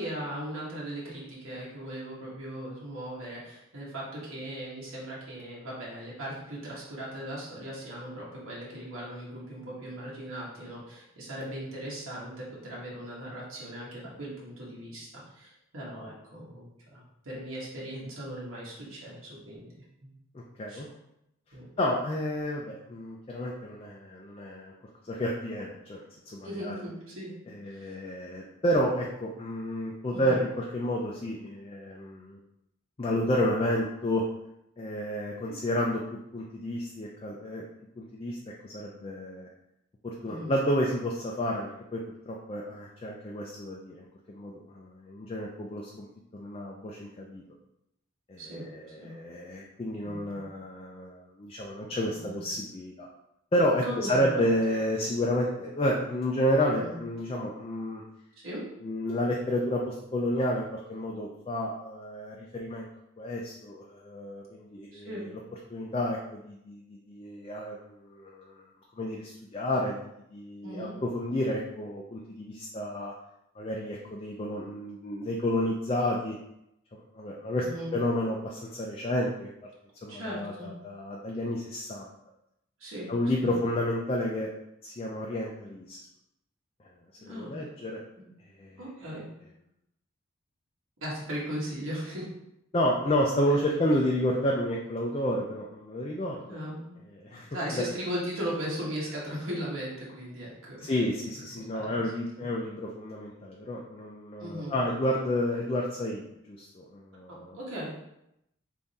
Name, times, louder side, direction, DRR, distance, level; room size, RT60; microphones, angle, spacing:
voice 1, 0.0-20.1 20.7-20.8 21.5-21.8 26.4-28.0 30.1-30.4 35.4-35.5 40.2-40.5 48.4-49.2 50.0-50.4 52.1-52.4 53.8-54.3 56.7-57.0 58.4-58.7 64.9-65.3 70.6-71.0 77.6-77.9 80.1-80.8 82.8-83.1 83.4-83.5 87.2-87.6 88.2-88.3 88.8-89.3 91.0-92.3 93.5-93.6 96.5-97.0 97.5-100.9 101.6-102.0 102.4-102.5 104.4-104.7 107.3-108.2, equal, 75° right, -5 dB, 1.2 m, -38 dB
voice 2, 20.3-20.9 21.8-24.7 25.1-26.0 26.3-26.8 27.5-32.4 33.0-34.2 34.8-37.6 38.0-38.4 38.6-39.5 40.0-42.0 42.3-46.1 46.3-47.4 48.3-53.1 53.5-58.0 58.8-62.8 63.2-65.3 65.7-66.8 67.1-68.6 69.0-70.0 70.3-73.1 73.6-76.3 77.1-77.7 77.9-79.5 80.0-82.1 83.1-84.5 84.8-86.0 87.2-88.0 88.6-88.8 92.7-96.6 97.1-97.5 97.8-97.9 100.8-107.6, left 1 dB, 25° left, -2 dB, 0.3 m, -30 dB
3.5 x 2.6 x 4.0 m, 0.82 s
head